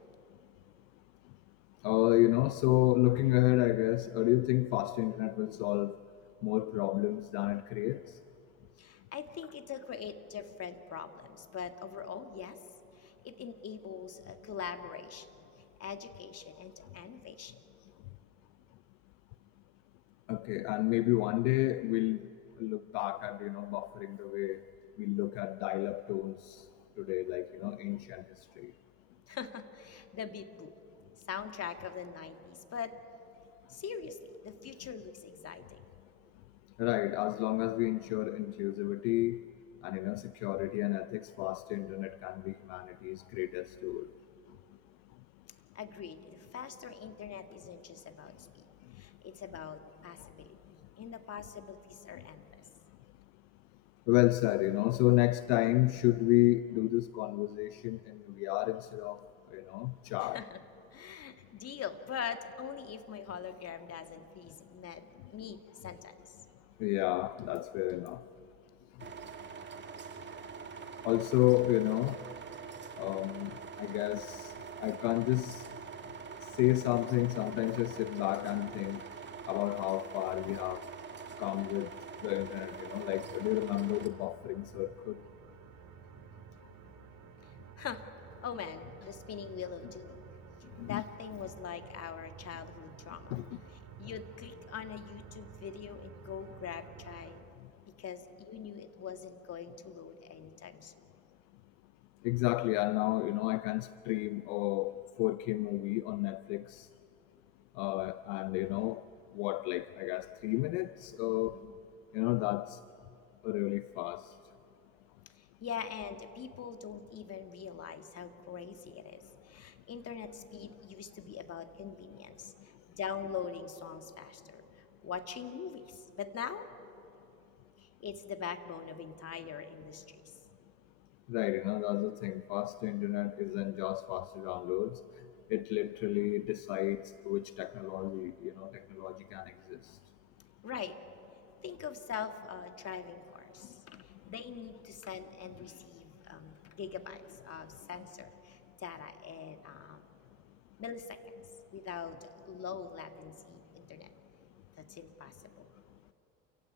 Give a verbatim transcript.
Uh, you know, so looking ahead, I guess, uh, do you think faster internet will solve more problems than it creates? I think it'll create different problems, but overall, yes, it enables uh, collaboration, education, and innovation. Okay, and maybe one day we'll look back at, you know, buffering the way we look at dial-up tones today, like, you know, ancient history. The Beat Boop, soundtrack of the nineties. But seriously, the future looks exciting. Right, as long as we ensure inclusivity and, you know, security and ethics, faster internet can be humanity's greatest tool. Agreed, the faster internet isn't just about speed, it's about possibility, and the possibilities are endless. Well said, you know. So next time, should we do this conversation in V R instead of, you know, chat? Deal, but only if my hologram doesn't freeze mid mid sentence. Yeah, that's fair enough. Also, you know, um, I guess I can't just say something. Sometimes just sit back and think about how far we have come with the internet. You know, like do you remember the buffering circuit? Oh man, the spinning wheel of doom. That thing was like our childhood drama. You'd click on a YouTube video and go grab chai because you knew it wasn't going to load anytime soon. Exactly, and now you know I can stream a four K movie on Netflix, uh, and you know what, like I guess three minutes. Uh, you know that's really fast. Yeah, and people don't even realize how crazy it is. Internet speed used to be about convenience, downloading songs faster, watching movies. But now it's the backbone of entire industries. Right, you know, that's the thing. Faster internet isn't just faster downloads. It literally decides which technology, you know, technology can exist. Right. Think of self uh, driving cars. They need to send and receive um, gigabytes of sensor data in um, milliseconds without low latency internet. That's impossible.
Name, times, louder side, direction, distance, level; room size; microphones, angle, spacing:
voice 1, 1.8-6.0 6.4-8.2 20.3-22.2 22.6-24.6 25.0-26.6 27.0-28.3 28.6-28.7 36.8-39.4 39.8-44.1 54.1-59.2 59.5-60.4 66.8-68.2 71.0-72.2 73.0-74.5 74.8-75.6 76.4-79.0 79.5-80.9 81.4-81.9 82.2-85.2 90.8-91.0 93.3-93.6 102.2-106.9 107.8-109.0 109.3-111.6 112.1-112.8 113.4-114.3 131.3-135.0 135.5-140.0, left 20 dB, 70° left, 0.6 m, -31 dB
voice 2, 8.8-12.6 13.0-15.3 15.8-17.6 29.3-30.7 31.3-33.0 33.7-35.8 45.8-48.7 48.9-50.6 51.0-52.6 60.2-60.6 60.9-66.1 87.8-88.1 88.4-90.2 90.8-93.4 94.0-97.5 98.0-100.9 111.4-111.7 115.4-122.5 122.9-124.6 125.0-126.7 127.8-130.3 140.6-141.0 141.6-150.0 150.8-151.3 151.7-154.1 154.8-155.7, left 7 dB, 40° left, 2.0 m, -43 dB
sound 1, 69.0-84.1, right 6 dB, 30° right, 2.3 m, -45 dB
sound 2, 83.1-97.4, right 7 dB, 50° right, 3.0 m, -53 dB
28.0 x 16.0 x 9.6 m
hypercardioid pair, 80°, 37 cm